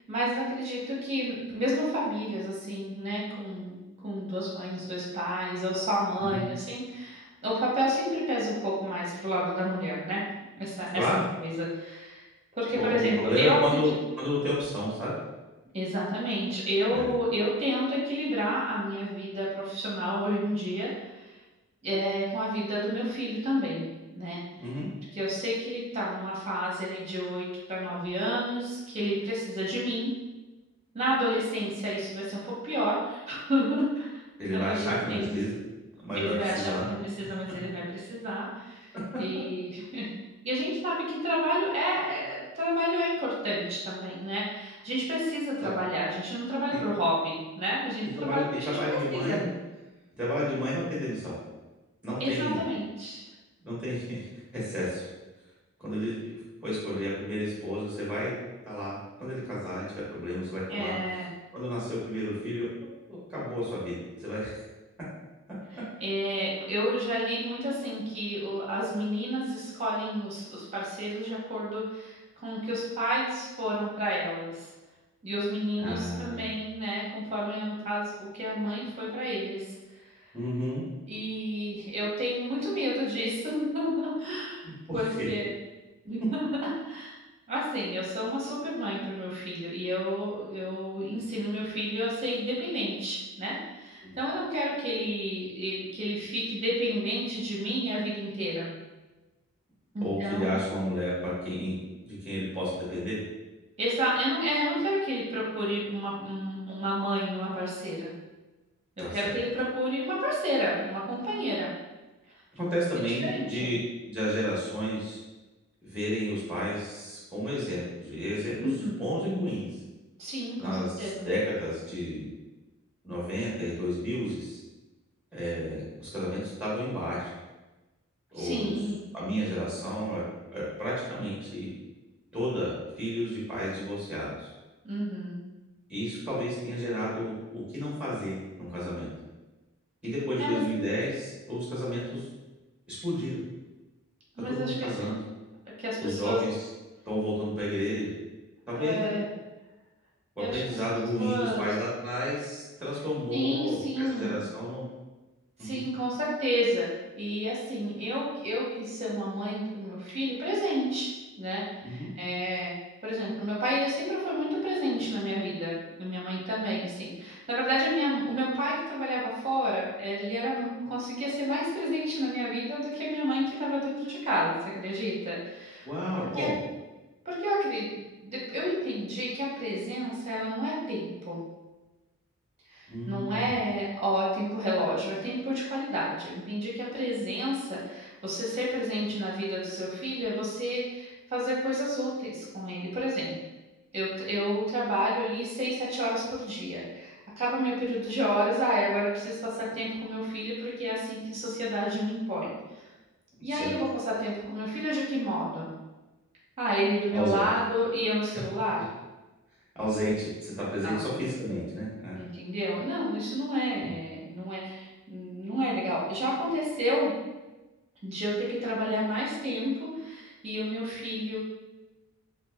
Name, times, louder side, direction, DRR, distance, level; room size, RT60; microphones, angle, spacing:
voice 1, 0.1-10.2 10.6-11.0 11.4-12.2 12.6-13.9 15.7-21.3 21.8-23.8 24.1-24.4 25.1-30.1 30.9-34.1 34.5-35.3 36.1-38.9 39.2-40.1 40.4-49.4 52.2-53.2 60.7-61.3 66.0-74.7 75.2-79.7 81.1-84.6 84.9-85.5 86.0-87.1 87.5-98.7 99.9-100.5 103.8-108.2 109.1-111.7 113.2-113.7 118.6-119.0 120.2-121.3 128.3-129.0 134.8-135.4 140.4-140.6 144.4-144.9 145.8-146.4 148.7-149.2 150.4-150.6 151.2-151.7 153.3-154.4 155.6-156.9 157.2-161.1 161.4-162.7 163.0-175.9 176.2-176.5 177.2-181.4 182.7-193.3 193.9-202.9 203.4-205.7 206.6-208.8 210.8-211.0 212.2-217.1 218.0-221.4, equal, 30° right, -4 dB, 0.9 m, -30 dB
voice 2, 12.7-15.1 16.9-17.1 24.6-24.9 34.4-35.5 36.0-36.8 37.5-37.6 45.6-45.7 46.7-46.8 48.2-49.5 50.2-51.3 52.0-52.6 53.6-54.3 54.5-55.1 55.8-58.3 58.7-61.3 61.5-62.7 63.1-64.6 65.7-65.8 75.8-76.5 80.3-80.8 84.6-85.3 94.0-94.2 100.0-101.8 102.0-103.2 109.0-109.3 112.5-113.8 114.1-115.2 115.8-119.6 120.6-122.3 123.0-124.6 125.3-127.3 128.3-128.7 129.1-130.2 130.5-131.7 132.3-134.5 135.9-139.1 140.0-142.3 142.9-143.4 144.5-145.2 146.0-146.7 147.0-148.1 148.7-149.2 150.4-153.8 154.1-154.8 155.6-155.8 161.8-162.1 175.8-176.5 182.9-183.5 203.6-203.7 207.1-207.4 209.7-212.2 213.8-213.9, equal, 5° right, -8 dB, 1.1 m, -32 dB
3.9 x 2.9 x 2.3 m, 1.1 s
head